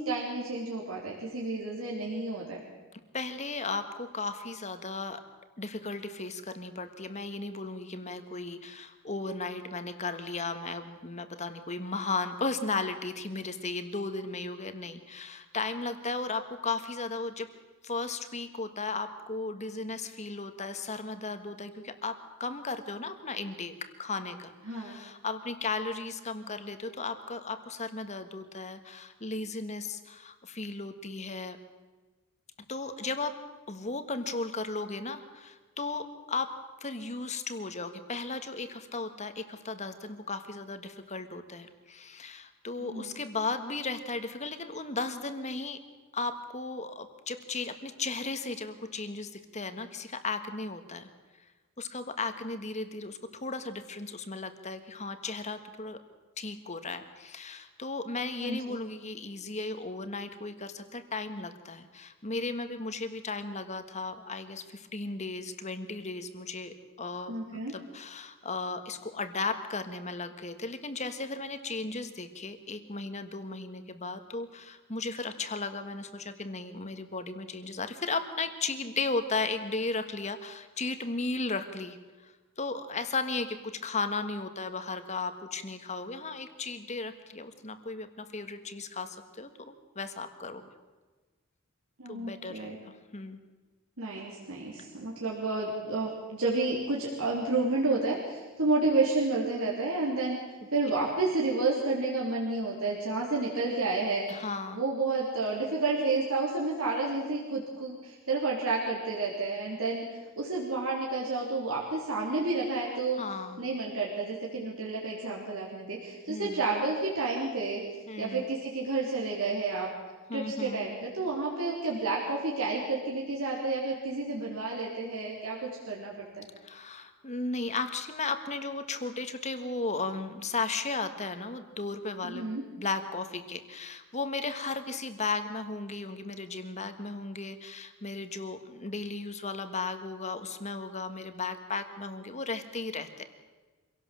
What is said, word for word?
Time नहीं change हो पाता है, किसी भी रीज़न से नहीं होता है। पहले आपको काफ़ी ज़्यादा डिफ़िकल्टी फ़ेस करनी पड़ती है। मैं ये नहीं बोलूँगी कि मैं कोई ओवरनाइट मैंने कर लिया, मैं मैं पता नहीं कोई महान पर्सनैलिटी थी, मेरे से ये दो दिन में ही हो गया, नहीं। टाइम लगता है और आपको काफ़ी ज़्यादा वो जब फर्स्ट वीक होता है, आपको डिज़ीनेस फ़ील होता है, सर में दर्द होता है क्योंकि आप कम करते हो ना अपना इंटेक खाने का। हाँ। आप अपनी कैलोरीज़ कम कर लेते हो तो आपका आपको सर में दर्द होता है, लेज़ीनेस फ़ील होती है। तो जब आप वो कंट्रोल कर लोगे ना, तो आप फिर यूज़्ड टू हो जाओगे। पहला जो एक हफ़्ता होता है, एक हफ़्ता दस दिन वो काफ़ी ज़्यादा डिफ़िकल्ट होता है। तो हुँ। उसके बाद भी रहता है डिफ़िकल्ट लेकिन उन दस दिन में ही आपको अ, जब चेंज अपने चेहरे से जब आपको चेंजेस दिखते हैं ना, किसी का एक्ने होता है, उसका वो एक्ने धीरे-धीरे उसको थोड़ा-सा डिफ़रेंस उसमें लगता है कि हाँ, चेहरा तो थोड़ा ठीक हो रहा है। तो मैं ये हाँ नहीं जी। बोलूँगी कि ईज़ी है, ओवरनाइट कोई कर सकता है, टाइम लगता है। मेरे में भी मुझे भी टाइम लगा था I guess fifteen days, twenty days मुझे अ, ओके। मतलब अ, इसको अडैप्ट करने में लग गए थे। लेकिन जैसे फिर मैंने चेंजेस देखे एक महीना, दो महीने के बाद तो मुझे फिर अच्छा लगा। मैंने सोचा कि नहीं मेरी बॉडी में चेंजेस आ रहे। फिर अपना एक चीट डे होता है, एक डे रख लिया, चीट मील रख ली। तो ऐसा नहीं है कि कुछ खाना नहीं होता है बाहर का, आप कुछ नहीं खाओगे। हाँ, एक चीट डे रख लिया, उस दिन आप कोई भी अपना फ़ेवरेट चीज़ खा सकते हो, तो वैसा आप करोगे, तो बेटर ओके। रहेगा। हुँ। Nice, nice. मतलब अ, अ, जब भी कुछ इम्प्रूवमेंट होता है, तो मोटिवेशन मिलते रहता है एंड देन फिर जी। वापस रिवर्स करने का मन नहीं होता है। जहाँ से निकल के आए हैं, हाँ, वो बहुत डिफिकल्ट फेज़ था। उस समय सारा चीज़ें खुद को तरफ अट्रैक्ट करते रहते हैं एंड देन उससे बाहर निकल जाओ, तो वापस सामने भी रखा है, तो हाँ। नहीं मन करता। जैसे कि न्यूटेला का एग्ज़ाम्पल आपने दिए। तो जैसे हुँ, ट्रैवल के टाइम पे या फिर हुँ, किसी के घर चले गए हैं आप, हुँ, ट्रिप्स के हुँ। टाइम पे, तो वहाँ पे क्या ब्लैक कॉफ़ी कैरी करके लेके जाते हैं या फिर किसी से बनवा लेते हैं? क्या कुछ करना पड़ता है? नहीं, एक्चुअली मैं अपने जो वो छोटे-छोटे वो अम, सैशे आते हैं ना, वो दो रुपए वाले हुँ। ब्लैक कॉफ़ी के, वो मेरे हर किसी बैग में होंगे ही होंगे। मेरे जिम बैग में होंगे, मेरे जो डेली यूज़ वाला बैग होगा उसमें होगा, मेरे बैकपैक में होंगे, वो रहते ही रहते हैं।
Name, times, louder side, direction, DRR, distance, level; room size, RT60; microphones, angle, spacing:
voice 1, 0.0-2.6 24.7-25.0 42.8-43.1 58.4-58.8 67.3-67.7 92.0-92.8 94.0-100.4 100.7-104.2 104.7-113.2 113.6-117.8 118.2-119.9 120.3-126.5 132.2-132.6, right 3 dB, 70° right, -3 dB, 3.5 m, -30 dB
voice 2, 3.1-5.2 5.6-17.5 17.8-23.7 24.0-31.6 32.7-33.3 33.7-36.5 36.8-45.8 46.1-51.1 51.8-56.0 56.4-82.0 82.6-90.7 92.1-93.4 104.3-104.8 113.2-113.6 116.3-116.6 118.1-118.4 120.3-120.8 126.6-132.5 132.8-143.2, left 3 dB, 30° left, 9 dB, 1.5 m, -35 dB
25.5 x 17.0 x 7.6 m, 1.3 s
head